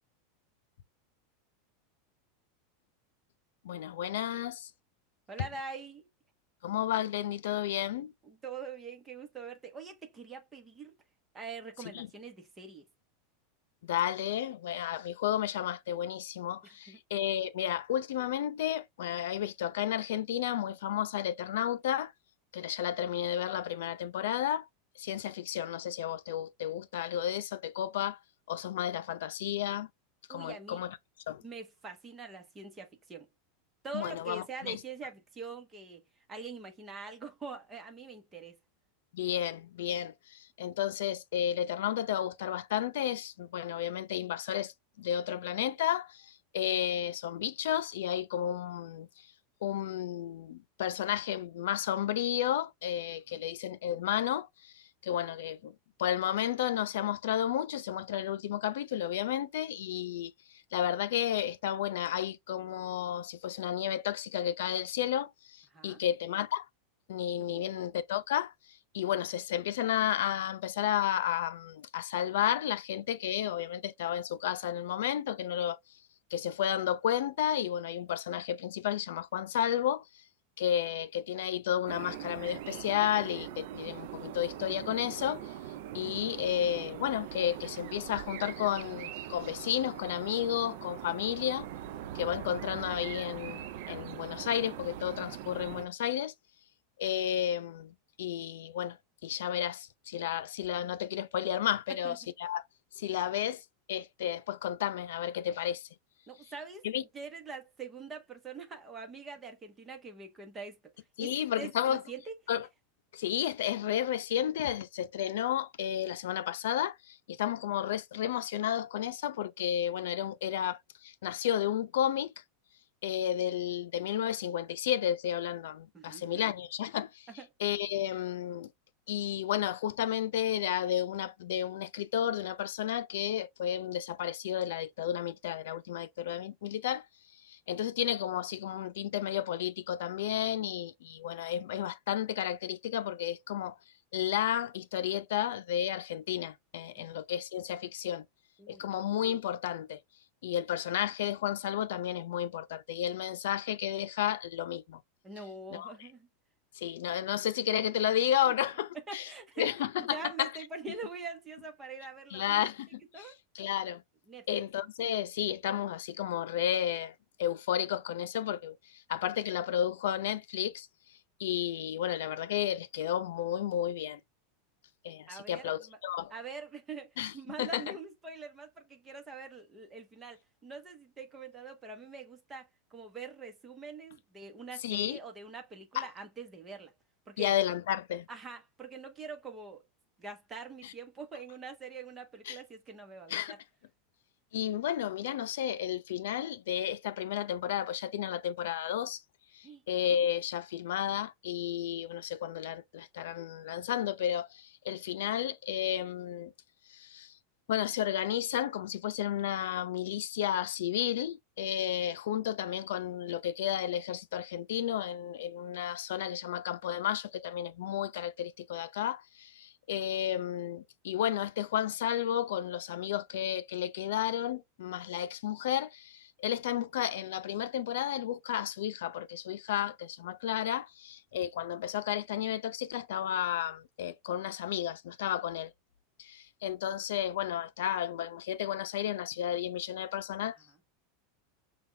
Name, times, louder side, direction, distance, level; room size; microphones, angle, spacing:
voice 1, 3.6-4.7 6.6-8.1 11.9-12.1 13.8-22.1 22.5-24.6 25.0-28.2 28.5-29.9 30.3-31.0 31.3-31.4 33.9-34.8 39.1-40.1 40.6-44.7 45.0-49.1 49.6-54.7 55.0-60.3 60.7-66.6 67.1-68.5 68.9-75.8 76.3-80.0 80.6-85.4 85.9-91.7 92.1-96.3 97.0-99.0 99.2-102.6 103.0-103.6 103.9-105.9 106.8-107.0 111.2-112.0 112.5-112.7 113.1-122.3 123.0-127.3 127.6-128.7 129.1-137.0 137.5-143.7 144.1-148.2 148.7-150.0 150.4-155.0 155.7-155.9 156.8-159.3 159.6-160.5 162.3-163.3 163.5-164.0 164.5-168.8 169.1-170.9 171.4-174.2 175.0-176.3 177.2-177.3 177.6-177.8 184.8-185.2 186.0-186.1 187.4-188.3 190.8-190.9 192.5-192.6 193.3-193.5 194.5-199.2 199.5-206.5 206.9-207.3 207.7-235.7 236.2-240.6, left 11 dB, 80° left, 0.6 m, -32 dB
voice 2, 5.3-6.1 8.2-10.9 11.3-12.8 16.6-17.0 30.3-30.8 31.4-33.3 33.8-38.6 53.3-53.4 65.7-66.0 67.5-67.7 102.0-102.2 106.3-110.9 111.2-112.4 123.4-123.5 125.9-126.5 127.3-127.5 147.0-147.1 148.6-148.9 155.2-156.3 158.4-158.5 158.9-159.8 160.1-162.7 163.1-163.4 164.3-164.6 175.3-176.0 176.3-186.9 187.3-187.6 188.3-189.8 190.2-193.6 199.6-199.8 240.5-240.8, right 4 dB, 10° right, 1.0 m, -44 dB
sound 1, 81.9-95.9, right 11 dB, 50° right, 0.5 m, -42 dB
5.8 x 2.4 x 3.3 m
supercardioid pair, 175°, 0 cm